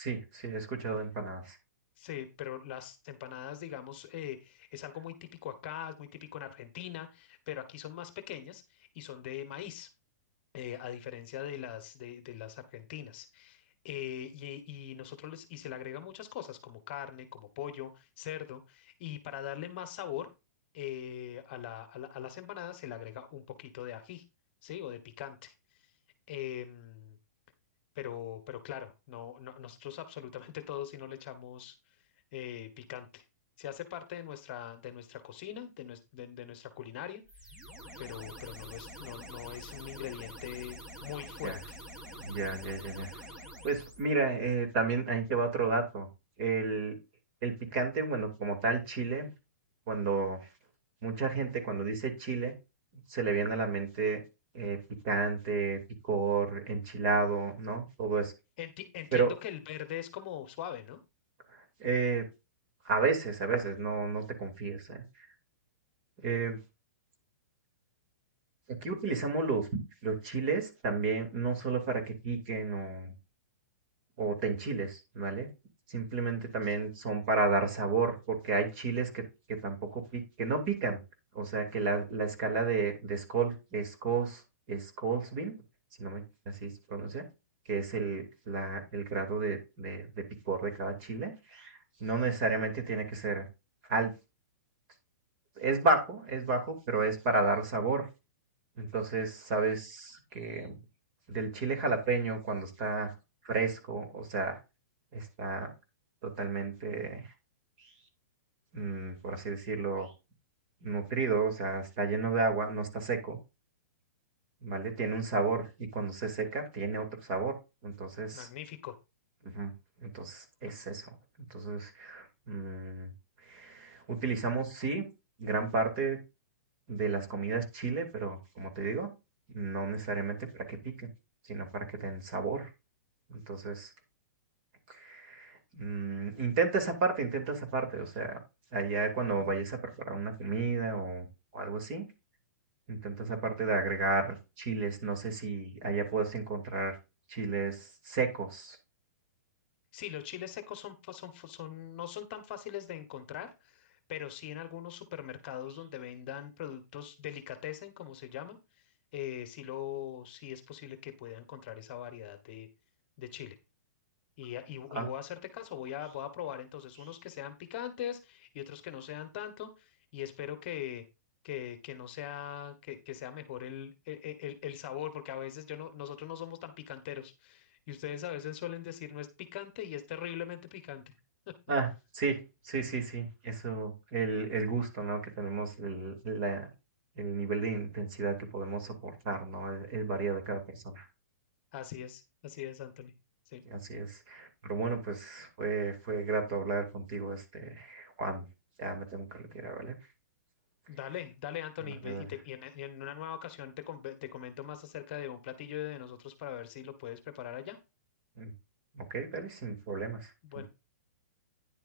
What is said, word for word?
Sí, sí, he escuchado de empanadas. Sí, pero las empanadas, digamos, eh, es algo muy típico acá, es muy típico en Argentina, pero aquí son más pequeñas y son de maíz, eh, a diferencia de las, de, de las argentinas. Eh, y, y nosotros les, y se le agregan muchas cosas como carne, como pollo, cerdo, y para darle más sabor eh, a la- a la- a las empanadas se le agrega un poquito de ají, ¿sí? O de picante. Em, pero, pero claro, no, no- nosotros absolutamente todos si no le echamos eh, picante. Se hace parte de nuestra, de nuestra cocina, de, nues- de- de nuestra culinaria, pero, pero no es, no, no es un ingrediente muy Ya, fuerte. ya, ya, ya, ya. Pues mira, eh, también ahí te va otro dato. El, el picante, bueno, como tal, chile, cuando mucha gente cuando dice chile, se le viene a la mente eh, picante, picor, enchilado, ¿no? Todo eso. Enti- entiendo Pero que el verde es como suave, ¿no? eh, a veces, a veces, no, no te confíes, ¿eh? Eh, Aquí utilizamos los, los chiles también, no solo para que piquen o, o te enchiles, ¿vale? Simplemente también son para dar sabor, porque hay chiles que, que tampoco pi- que no pican. O sea que la, la escala de, de Skol, Scos, Scoville, si no me así se pronuncia, que es el, la, el grado de, de, de picor de cada chile, no necesariamente tiene que ser alto. Es bajo, es bajo, pero es para dar sabor. Entonces, sabes que del chile jalapeño, cuando está fresco, o sea, está totalmente, mm, por así decirlo, nutrido, o sea, está lleno de agua, no está seco, ¿vale? Tiene un sabor y cuando se seca tiene otro sabor. Entonces, Magnífico. ujú, entonces es eso. Entonces, mm, utilizamos, sí, gran parte de las comidas chile, pero como te digo, no necesariamente para que piquen, sino para que den sabor. Entonces, mm, intenta esa parte, intenta esa parte. O sea, allá cuando vayas a preparar una comida o, o algo así, intenta esa parte de agregar chiles. No sé si allá puedes encontrar chiles secos. Sí, los chiles secos son, fa- son, fa- son- no son tan fáciles de encontrar, pero sí en algunos supermercados donde vendan productos delicatessen, como se llama, eh, sí, lo, sí es posible que pueda encontrar esa variedad de, de chile. Y, a- y, y voy a Ah, hacerte caso, voy a, voy a probar entonces unos que sean picantes y otros que no sean tanto, y espero que, que, que no sea, que, que sea mejor el, el, el- el sabor, porque a veces yo no, nosotros no somos tan picanteros, y ustedes a veces suelen decir no es picante y es terriblemente picante. ah, sí, sí, sí, sí. Eso, el, el gusto, ¿no? Que tenemos, el, la, el nivel de intensidad que podemos soportar, ¿no? Es, es varía de cada persona. Así es, así es, Anthony. Sí. Así es. Pero bueno, pues fue, fue grato hablar contigo, este, Juan. Ya me tengo que retirar, ¿vale? Dale, dale, Anthony, Vale, ve- y, te- vale. y en, y en una nueva ocasión te, com- te comento más acerca de un platillo de nosotros para ver si lo puedes preparar allá. Mm, ok, dale, sin problemas. Bueno.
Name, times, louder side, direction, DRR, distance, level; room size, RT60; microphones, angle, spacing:
voice 1, 0.0-1.6 41.4-41.6 42.2-43.1 43.6-46.1 46.4-46.9 47.4-49.3 49.9-50.4 51.0-52.5 53.1-54.2 54.5-54.8 55.0-55.8 56.0-58.3 59.1-59.3 61.8-62.2 62.8-65.0 66.2-66.6 68.8-69.7 70.0-73.1 74.2-75.5 75.9-79.2 79.6-81.0 81.3-84.4 84.7-85.5 86.0-87.2 87.7-93.5 93.9-94.1 95.6-98.1 98.8-100.8 101.3-103.1 103.4-104.6 105.1-105.7 106.2-107.2 108.7-110.1 110.8-113.4 114.6-117.5 117.8-118.5 119.4-119.7 120.0-121.0 121.5-123.1 123.5-125.1 125.4-126.2 126.9-129.1 129.5-131.1 131.5-132.7 133.3-133.9 134.9-138.4 138.7-141.3 141.5-142.1 142.9-147.0 147.3-148.8 164.9-165.1 181.7-181.9 182.1-186.7 187.2-191.0 193.6-198.4 198.8-200.0 202.0-202.2 208.4-208.5 208.9-210.3, right 4 dB, 35° right, 4 dB, 2.7 m, -32 dB
voice 2, 2.0-9.9 10.5-20.3 20.7-24.2 24.6-25.5 26.3-27.2 27.9-31.7 32.3-33.2 33.6-37.2 38.0-41.8 58.6-61.0 118.3-119.0 120.6-120.7 149.9-158.6 159.1-162.7 163.2-163.6 164.4-171.0 171.4-181.1 181.5-181.7 191.7-193.1 193.5-193.6 200.9-207.8 210.4-210.7, left 11 dB, 35° left, 9 dB, 1.2 m, -41 dB
sound 1, 37.3-44.1, equal, 10° right, 1.3 m, -47 dB
10.0 x 9.0 x 2.6 m, 0.26 s
hypercardioid pair, 170°, 9 cm